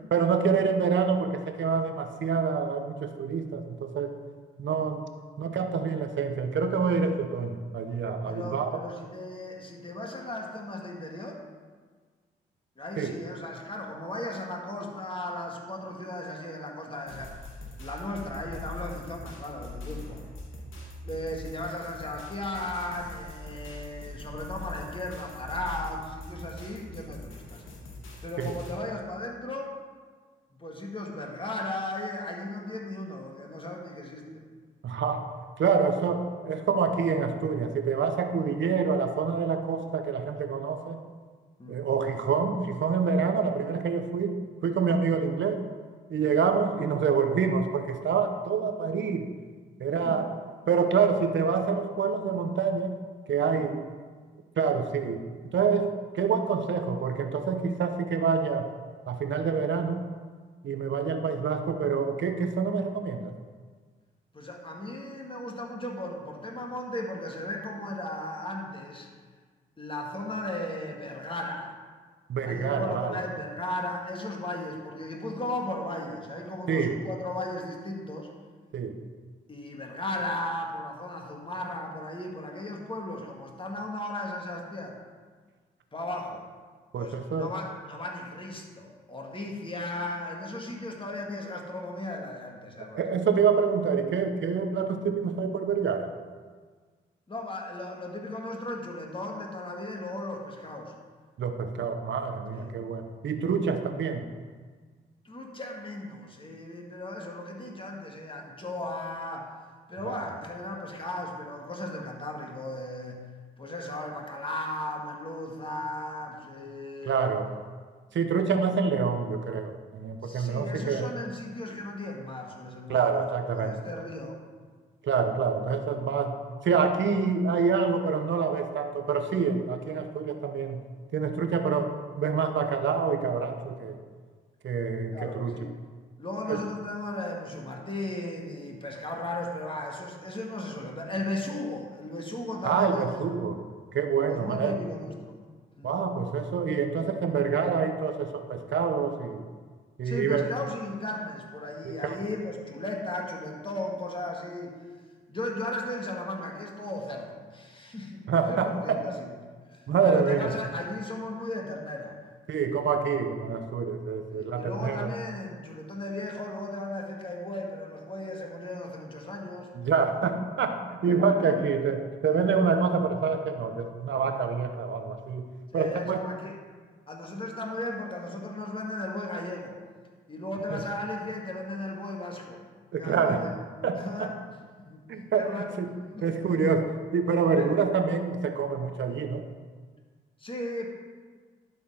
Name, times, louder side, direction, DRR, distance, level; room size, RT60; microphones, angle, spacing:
voice 1, 0.1-4.1 4.6-5.1 5.4-8.7 13.0-13.1 28.4-28.5 34.8-35.2 35.6-41.0 41.7-45.6 46.1-49.3 49.8-50.3 50.7-52.9 53.3-53.8 54.6-55.2 55.5-58.7 59.1-60.1 60.6-63.3 72.3-73.2 76.7-77.0 78.7-79.0 86.9-87.5 92.9-96.1 101.4-104.3 110.1-110.2 117.0-117.5 118.1-121.0 122.9-123.8 125.0-126.4 126.6-130.8 131.1-134.0 134.6-135.5 136.5-136.6 142.6-143.6 143.9-144.8 145.8-149.4 150.0-150.5 151.8-152.2 158.3-159.0 159.9-160.5 162.5-165.1 169.8-175.5 175.7-176.2 180.7-180.8 182.9-183.5 183.8-184.3 185.1-185.5 185.8-185.9 186.2-189.4, right 6 dB, 60° right, 7 dB, 0.9 m, -27 dB
voice 2, 8.2-11.4 12.8-17.5 17.8-20.2 21.0-27.6 28.2-29.7 30.5-34.4 41.6-41.8 46.2-46.4 50.0-50.2 53.6-53.7 64.3-69.1 69.8-71.7 72.4-78.3 79.5-85.0 85.9-86.5 87.0-93.0 97.3-100.9 102.5-102.7 105.2-109.5 109.9-113.2 113.6-117.2 120.2-123.3 123.5-124.4 131.3-131.5 135.1-135.8 136.2-143.2 144.3-145.4 145.8-146.0 150.0-154.8 155.3-159.3 159.7-162.2 164.3-169.7 171.1-171.7 175.7-176.6 177.1-179.8 180.3-182.6 183.0-183.5 184.0-185.7 186.1-186.7 187.5-187.7 190.4-190.9, left 1 dB, 25° left, 1 dB, 1.9 m, -36 dB
sound 1, 17.1-28.8, left 2 dB, 70° left, 1.7 m, -42 dB
11.5 x 4.2 x 5.5 m, 1.5 s
hypercardioid pair, 45°, 21 cm